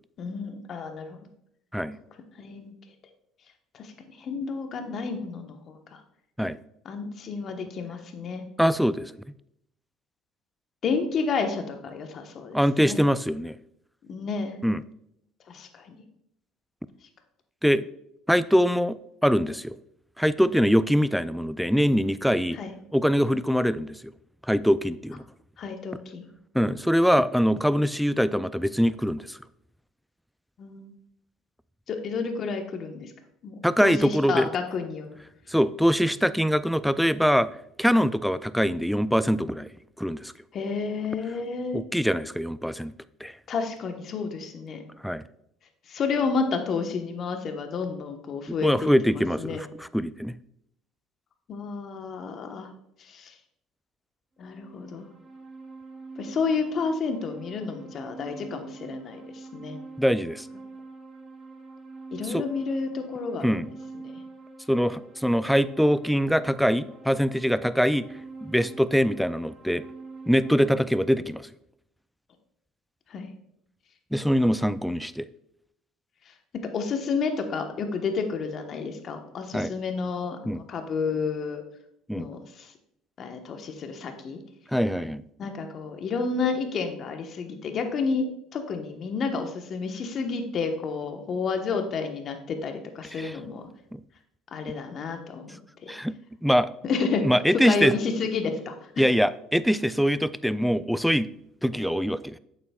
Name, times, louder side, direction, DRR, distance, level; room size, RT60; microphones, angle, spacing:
voice 1, 0.2-1.2 2.4-2.7 3.7-6.0 6.8-8.4 10.8-13.0 14.1-14.6 15.5-16.0 22.5-22.7 25.6-26.3 30.6-30.9 31.9-33.1 33.4-35.2 40.5-41.8 43.5-44.8 45.9-49.6 51.5-52.7 53.0-53.3 54.4-55.1 56.2-59.8 62.1-63.7 63.9-64.2 73.1-73.3 76.3-76.4 76.7-81.6 82.1-82.7 83.2-84.4 85.4-88.3 88.5-93.7 94.5-95.9 96.8-97.2 97.5-99.0, left 4 dB, 50° left, 5 dB, 1.1 m, -30 dB
voice 2, 8.6-9.1 12.5-13.6 14.6-14.8 17.6-17.9 18.3-19.8 20.2-22.6 22.9-24.0 24.5-25.2 26.5-29.4 33.6-34.5 35.5-37.5 37.8-39.7 40.0-40.3 41.7-42.9 43.2-43.3 45.0-45.2 48.6-50.3 60.0-60.5 62.3-62.4 63.4-63.7 64.7-68.1 68.4-69.8 70.3-71.5 74.1-75.3 79.5-79.7 80.5-80.6 82.1-82.3 84.7-85.2 93.2-93.3 93.9-94.0 95.9-96.1 96.4-96.7 97.2-97.9 99.0-101.3 101.6-102.4, equal, ahead, 16 dB, 0.3 m, -23 dB
sound 1, 54.4-70.7, right 3 dB, 35° right, 2.7 m, -45 dB
8.6 x 7.1 x 2.3 m, 0.76 s
supercardioid pair, 80°, 0 cm